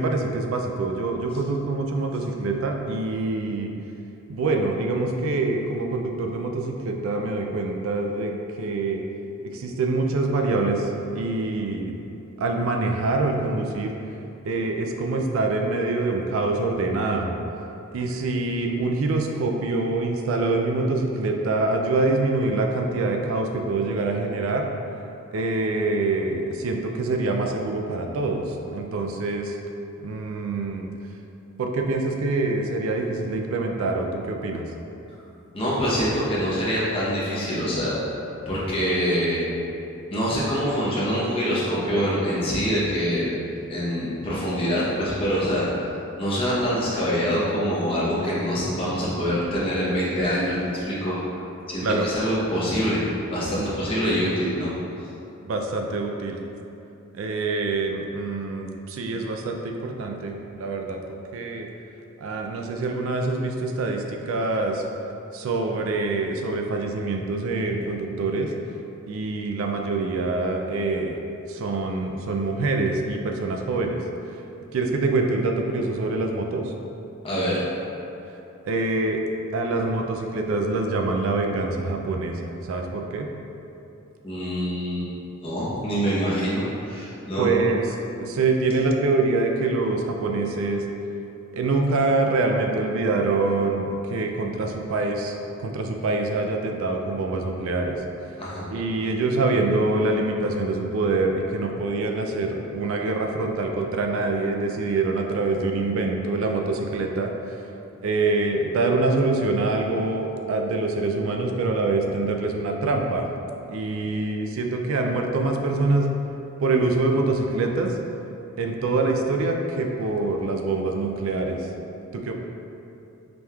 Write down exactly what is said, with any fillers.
Parece que es básico. Yo, yo conduzco mucho motocicleta y bueno, digamos que como conductor de motocicleta me doy cuenta de que existen muchas variables y al manejar o al conducir eh, es como estar en medio de un caos ordenado. Y si un giroscopio instalado en mi motocicleta ayuda a disminuir la cantidad de caos que puedo llegar a generar, eh, siento que sería más seguro para todos. Entonces, mmm, ¿por qué piensas que sería difícil de implementar o tú qué opinas? No, pues siento que no sería tan difícil, o sea, porque no sé cómo funciona un giroscopio en, en sí, de que en profundidad, pues, pero, o sea, no suena tan descabellado como algo que nos vamos a poder tener en veinte años, ¿me explico? Siento Claro. que es algo posible, bastante posible y útil, ¿no? Bastante útil. Eh, mm, sí, es bastante importante, la verdad, porque ah, no sé si alguna vez has visto estadísticas sobre, sobre fallecimientos en conductores y la mayoría eh, son, son mujeres y personas jóvenes. ¿Quieres que te cuente un dato curioso sobre las motos? A ver, Eh, a las motocicletas las llaman la venganza japonesa. ¿Sabes por qué? mm, no, ni me imagino, ¿no? Pues se tiene la teoría de que los japoneses eh, nunca realmente olvidaron que contra su país, contra su país se haya atentado con bombas nucleares. Ajá. Y ellos sabiendo la limitación de su poder y que no podían hacer una guerra frontal contra nadie, decidieron a través de un invento, la motocicleta, eh, dar una solución a algo a- de los seres humanos, pero a la vez tenderles una trampa. Y siento que han muerto más personas por el uso de motocicletas en toda la historia que por las bombas nucleares. ¿Tú qué opinas?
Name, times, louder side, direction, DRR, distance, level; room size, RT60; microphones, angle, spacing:
voice 1, 0.0-3.7 4.3-9.0 9.4-11.9 12.4-14.0 14.4-17.3 17.9-24.7 25.3-29.6 30.0-30.9 31.6-34.6 51.8-52.1 55.5-56.4 57.1-61.0 61.3-61.7 62.2-64.8 65.3-68.5 69.1-71.2 71.5-74.0 74.7-76.7 78.6-79.2 79.5-83.3 87.4-87.8 88.2-90.8 91.5-95.4 95.6-98.0 98.7-107.3 108.0-113.3 113.7-116.1 116.6-118.0 118.6-121.7 122.1-122.3, right 3 dB, 70° right, 2 dB, 0.3 m, -25 dB
voice 2, 35.5-38.0 38.5-39.5 40.1-43.3 43.7-51.2 51.7-54.7 77.2-77.7 84.2-85.1 85.4-87.6 98.4-98.6, equal, 25° left, -8 dB, 0.8 m, -25 dB
5.1 x 3.0 x 2.3 m, 2.8 s
head